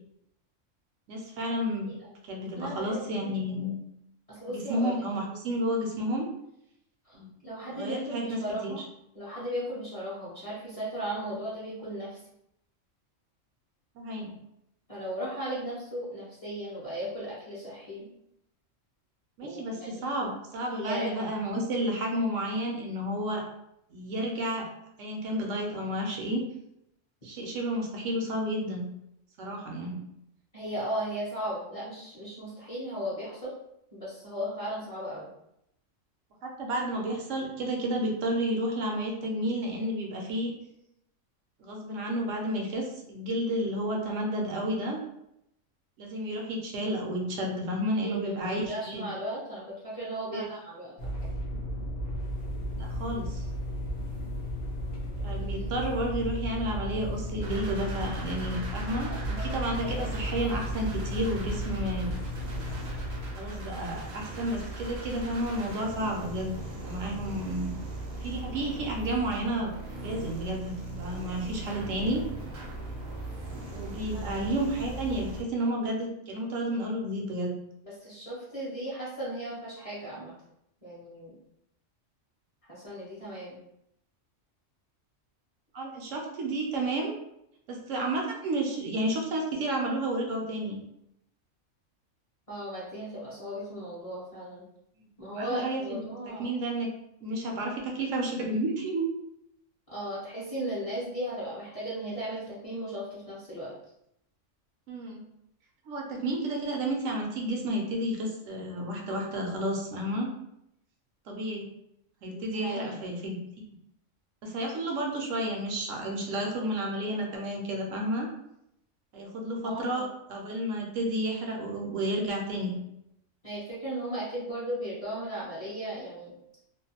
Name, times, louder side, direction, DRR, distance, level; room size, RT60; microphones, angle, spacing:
voice 1, 1.1-1.9 2.3-3.8 4.5-6.3 7.1-7.3 7.7-8.4 8.6-8.7 14.0-14.3 19.4-23.4 23.9-24.7 25.0-26.4 27.2-28.8 29.4-30.0 36.4-40.5 41.6-45.0 46.0-49.1 50.3-50.5 52.8-53.4 55.2-59.1 59.4-62.1 63.4-67.8 68.2-69.7 70.0-72.2 73.7-77.5 85.7-87.1 87.7-90.8 95.3-96.0 96.4-96.9 97.2-99.1 104.9-105.2 105.9-110.3 111.3-111.7 112.2-113.6 114.4-118.3 119.1-120.0 120.3-122.7, right 1 dB, 75° right, 0 dB, 0.9 m, -31 dB
voice 2, 2.4-3.7 4.3-4.9 7.0-8.8 9.1-12.2 14.9-18.1 19.4-20.0 20.7-21.1 30.5-33.5 33.9-35.3 48.0-51.1 55.6-55.7 58.8-60.2 74.1-74.4 77.8-80.3 80.8-81.3 82.7-83.6 92.5-94.7 95.2-96.5 99.9-103.7 112.3-113.0 119.6-120.1 123.4-126.3, right 1 dB, 35° left, -8 dB, 0.7 m, -36 dB
sound 1, 51.0-63.4, equal, 70° left, 0.4 m, -34 dB
sound 2, 57.4-75.4, right 2 dB, 50° right, 0.6 m, -39 dB
2.5 x 2.2 x 2.7 m, 0.79 s
omnidirectional pair, 1.3 m